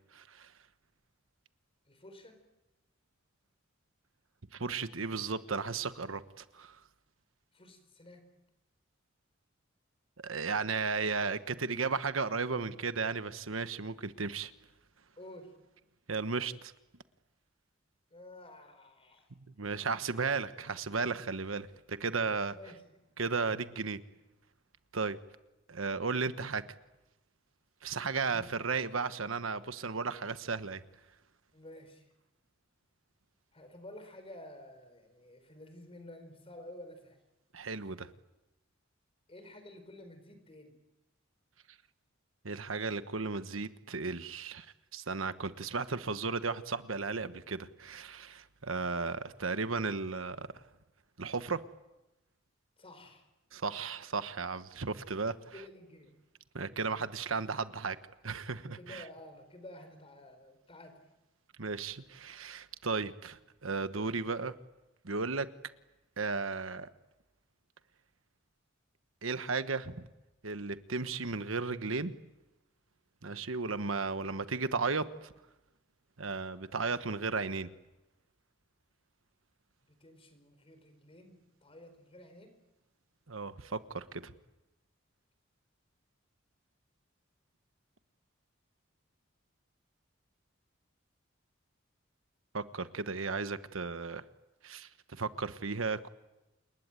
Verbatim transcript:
الفرشة. فرشة ايه بالظبط؟ انا حاسك قربت. فرشة السنان. يعني هي كانت الإجابة حاجة قريبة من كده يعني، بس ماشي ممكن تمشي. قول. هي المشط. آه. مش هحسبها لك، هحسبها لك، خلي بالك انت كده. ماشي. كده ليك جنيه. طيب. آه، قول لي انت حاجة. بس حاجة في الرايق بقى، عشان انا بص انا بقول لك حاجات سهلة اهي. ماشي. ه- طب أقول لك حاجة، يعني في اللذيذ منه، يعني مش صعب أوي ولا سهل. حلو ده. إيه الحاجة اللي كل ما تزيد تقل؟ ايه الحاجة اللي كل ما تزيد تقل؟ استنى، كنت سمعت الفزورة دي، واحد صاحبي قالها لي قبل كده. آه تقريبا ال- الحفرة. صح. صح صح يا عم، شفت بقى. كده ليك جنيه. كده ما حدش ليه عند حد حاجة. كده اه كده احنا تع- تعادل. ماشي. طيب. آه، دوري بقى. بيقول لك. آه، ايه الحاجة اللي بتمشي من غير رجلين؟ ماشي، ولما ولما تيجي تعيط، آه، بتعيط من غير عينين. بتمشي من غير رجلين، تعيط من غير عينين. اه، فكر كده. فكر كده، ايه عايزك ت... تفكر فيها.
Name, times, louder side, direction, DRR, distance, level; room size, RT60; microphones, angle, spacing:
voice 1, 0.1-0.5 4.5-6.8 10.2-14.5 16.1-16.7 19.6-22.6 23.2-24.0 24.9-25.2 25.7-26.6 27.8-30.8 37.5-38.1 42.4-50.5 51.2-51.6 53.5-55.4 56.5-58.0 58.2-59.0 61.6-64.5 65.0-65.5 66.2-66.9 69.2-70.1 70.4-72.1 73.2-75.3 76.2-77.7 83.3-84.3 92.5-94.2 94.6-96.1, right 4 dB, 90° right, 11 dB, 1.3 m, -35 dB
voice 2, 1.8-2.4 7.5-8.2 15.2-15.5 18.1-19.3 22.5-22.8 28.2-28.5 31.5-32.0 33.5-37.2 39.3-40.7 52.8-53.2 55.5-56.1 58.7-61.0 79.8-82.5, left 1 dB, 30° left, 8 dB, 4.7 m, -51 dB
28.5 x 21.0 x 9.2 m, 0.99 s
head